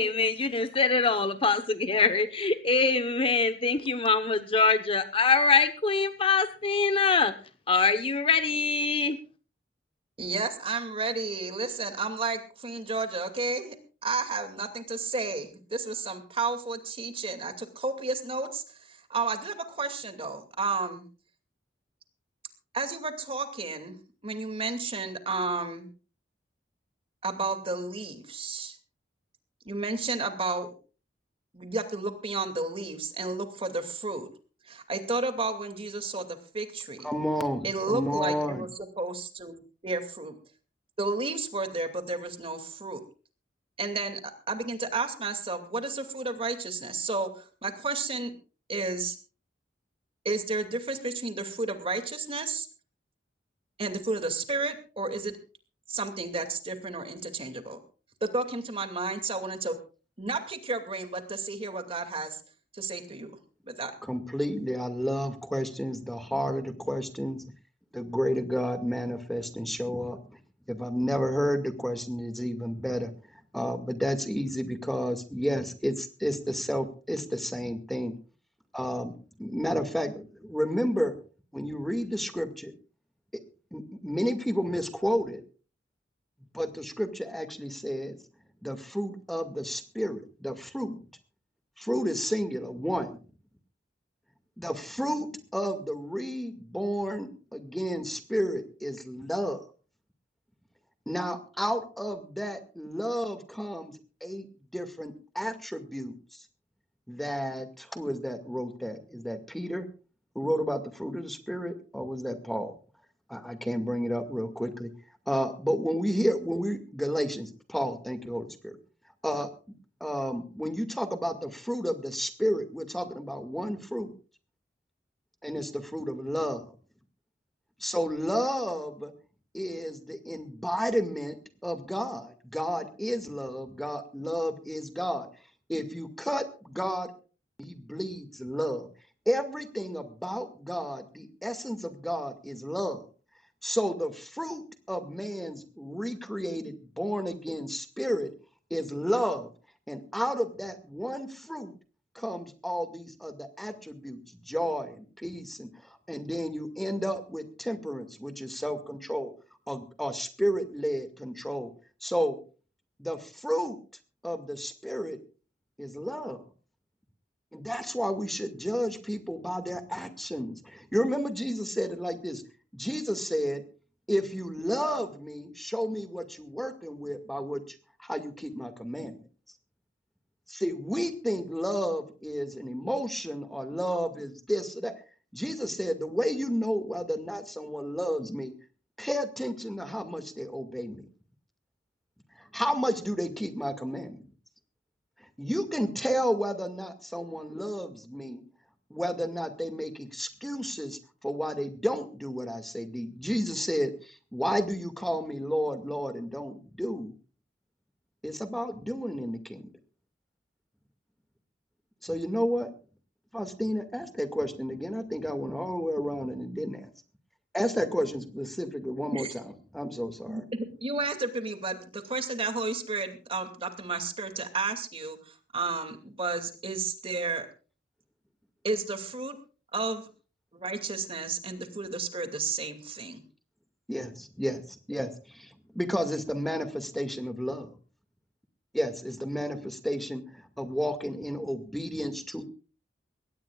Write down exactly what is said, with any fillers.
Amen. You done said it all, Apostle Gary. Amen. Thank you, Mama Georgia. All right, Queen Faustina, are you ready? Yes, I'm ready. Listen, I'm like Queen Georgia, okay? I have nothing to say. This was some powerful teaching. I took copious notes. Um, I do have a question, though. Um, as you were talking, when you mentioned um, about the leaves, you mentioned about you have to look beyond the leaves and look for the fruit. I thought about when Jesus saw the fig tree. Come on, it looked come like on. It was supposed to bear fruit. The leaves were there, but there was no fruit. And then I began to ask myself, what is the fruit of righteousness? So my question is, is there a difference between the fruit of righteousness and the fruit of the Spirit, or is it something that's different or interchangeable? The thought came to my mind, so I wanted to not pick your brain, but to see here what God has to say to you with that. Completely. I love questions. The harder the questions, the greater God manifests and show up. If I've never heard the question, it's even better. Uh, but that's easy because yes, it's it's the self, it's the same thing. Um, matter of fact, remember when you read the scripture, it, many people misquote it, but the scripture actually says the fruit of the Spirit. The fruit, fruit is singular, one. The fruit of the reborn again Spirit is love. Now, out of that love comes eight different attributes that, who is that wrote that? Is that Peter who wrote about the fruit of the Spirit, or was that Paul? I, I can't bring it up real quickly. Uh, but when we hear, when we, Galatians, Paul, thank you, Holy Spirit. Uh, um, when you talk about the fruit of the Spirit, we're talking about one fruit, and it's the fruit of love. So love is the embodiment of God. God is love. God, love is God. If you cut God, he bleeds love. Everything about God, the essence of God is love. So the fruit of man's recreated, born again spirit is love. And out of that one fruit comes all these other attributes, joy and peace, and and then you end up with temperance, which is self-control, or, or spirit-led control. So the fruit of the Spirit is love. And that's why we should judge people by their actions. You remember Jesus said it like this. Jesus said, if you love me, show me what you're working with by what you, how you keep my commandments. See, we think love is an emotion or love is this or that. Jesus said, the way you know whether or not someone loves me, pay attention to how much they obey me. How much do they keep my commandments? You can tell whether or not someone loves me, whether or not they make excuses for why they don't do what I say. Jesus said, why do you call me Lord, Lord, and don't do? It's about doing in the kingdom. So you know what? Faustina, ask that question again. I think I went all the way around and it didn't answer. Ask that question specifically one more time. I'm so sorry. You answered for me, but the question that Holy Spirit um, dropped in my spirit to ask you um, was, is there, is the fruit of righteousness and the fruit of the Spirit the same thing? Yes, yes, yes. Because it's the manifestation of love. Yes, it's the manifestation of walking in obedience to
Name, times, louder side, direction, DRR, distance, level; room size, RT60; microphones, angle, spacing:
voice 1, 0.0-7.3 7.7-9.2, left 4 dB, 30° left, 10 dB, 1.0 m, -24 dB
voice 2, 10.2-13.8 14.0-21.0 22.7-24.0 24.2-25.9 27.2-28.8 29.6-30.7 31.5-34.3 34.7-36.3 36.5-37.1 37.6-38.7 39.0-40.4 41.0-43.0 43.8-44.2 44.5-48.3 48.7-49.2 50.2-52.7 53.8-55.4 55.9-57.8 58.2-59.8 60.2-62.4 62.7-63.4 63.7-63.9 219.1-219.3 220.3-227.5 228.6-229.4 229.7-230.0 230.5-233.2, right 3 dB, 30° right, 8 dB, 2.4 m, -32 dB
voice 3, 37.0-38.7 64.0-67.5 67.9-70.2 70.7-73.1 73.5-78.1 78.7-79.1 79.4-81.2 81.5-82.7 83.7-85.4 86.5-88.2 88.6-91.0 91.8-93.2 94.6-99.6 101.1-104.5 104.7-106.4 107.1-109.9 110.4-112.8 113.3-114.9 115.3-118.8 119.2-119.5 120.0-124.1 125.4-126.7 127.8-129.1 129.5-131.4 131.6-135.3 135.7-137.1 137.6-138.9 139.3-143.0 143.6-144.6 144.9-148.3 148.7-149.5 149.9-151.7 152.2-159.3 159.7-161.7 162.0-162.4 163.0-163.8 164.2-165.2 165.8-166.4 167.5-172.4 172.7-173.6 174.1-177.6 178.0-179.2 180.5-184.9 185.3-188.5 189.0-191.0 192.4-194.2 195.4-198.4 198.9-201.0 201.2-207.2 208.2-209.7 212.0-212.7 213.3-216.9 217.5-220.4 233.9-237.7 238.7-242.4, equal, ahead, 7 dB, 2.1 m, -31 dB
22.0 x 18.0 x 2.4 m, 0.37 s
head